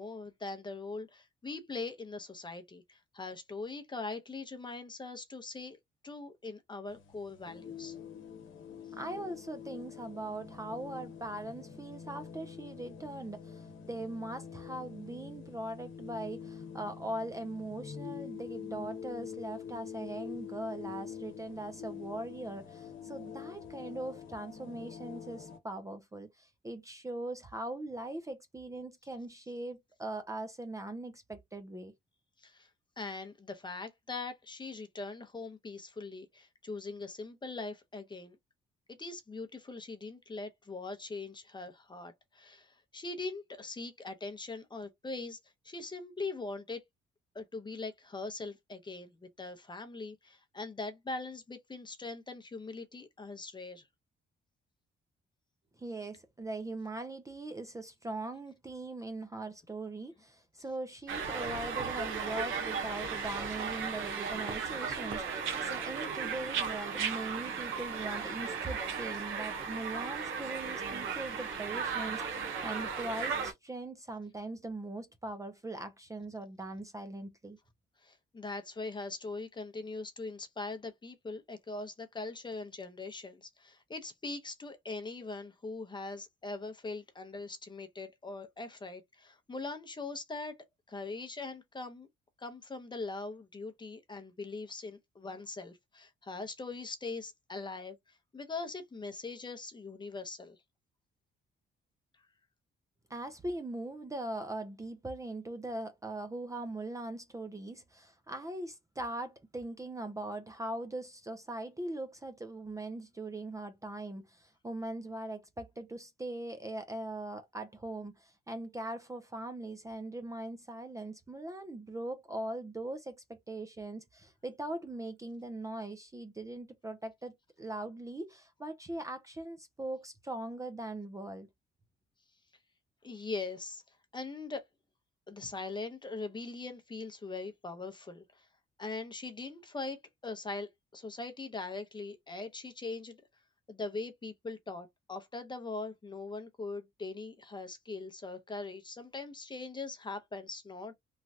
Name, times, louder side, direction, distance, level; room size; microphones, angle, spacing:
voice 1, 0.0-5.8 6.0-8.0 32.4-32.7 33.0-38.4 38.9-45.4 45.6-46.8 47.3-53.9 78.0-90.6 90.9-92.1 92.4-100.6 133.0-133.8 134.1-134.6 135.3-138.5 138.8-143.2 143.7-150.9, left 3 dB, 25° left, 0.7 m, -41 dB
sound 1, 6.9-25.6, left 7 dB, 80° left, 0.9 m, -46 dB
voice 2, 8.9-31.9 55.8-77.6 103.1-131.5, right 2 dB, 15° right, 0.5 m, -41 dB
sound 2, 61.1-73.5, right 6 dB, 80° right, 0.9 m, -36 dB
3.2 x 2.3 x 2.6 m
cardioid pair, 90°, 20 cm